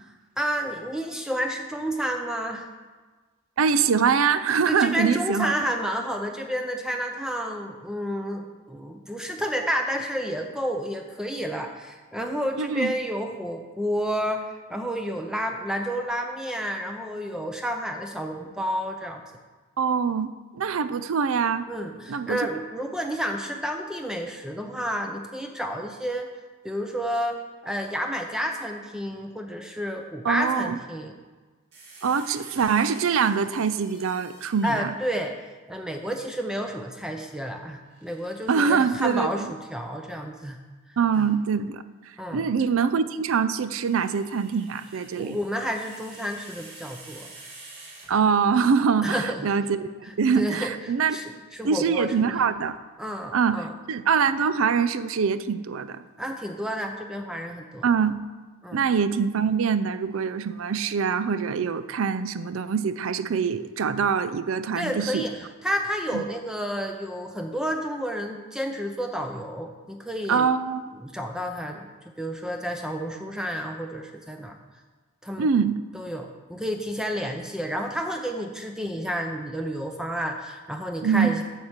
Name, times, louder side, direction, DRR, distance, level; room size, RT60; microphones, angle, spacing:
voice 1, 0.4-2.7 4.7-19.2 21.7-26.3 26.6-31.1 34.6-35.3 35.7-40.6 40.9-41.0 42.2-42.5 45.2-47.3 49.0-49.5 50.0-52.4 53.0-53.7 56.2-57.9 58.6-58.8 64.8-70.5 71.0-71.9 72.2-74.6 75.2-75.5 75.9-81.4, equal, 5° right, 4 dB, 0.5 m, -30 dB
voice 2, 3.6-5.5 12.6-12.9 19.8-21.7 22.1-22.5 30.2-30.8 32.0-34.9 38.5-39.5 41.0-41.8 42.3-45.4 48.1-49.9 50.2-51.2 51.6-52.8 53.3-56.0 57.8-58.2 58.7-65.3 66.1-66.2 70.3-70.8 75.4-75.8 81.0-81.3, right 6 dB, 70° right, 14 dB, 0.4 m, -24 dB
sound 1, 31.7-35.0 37.9-39.4 41.1-41.3 43.4-48.6, right 2 dB, 50° right, 2.4 m, -48 dB
7.7 x 6.5 x 7.2 m, 1.3 s
head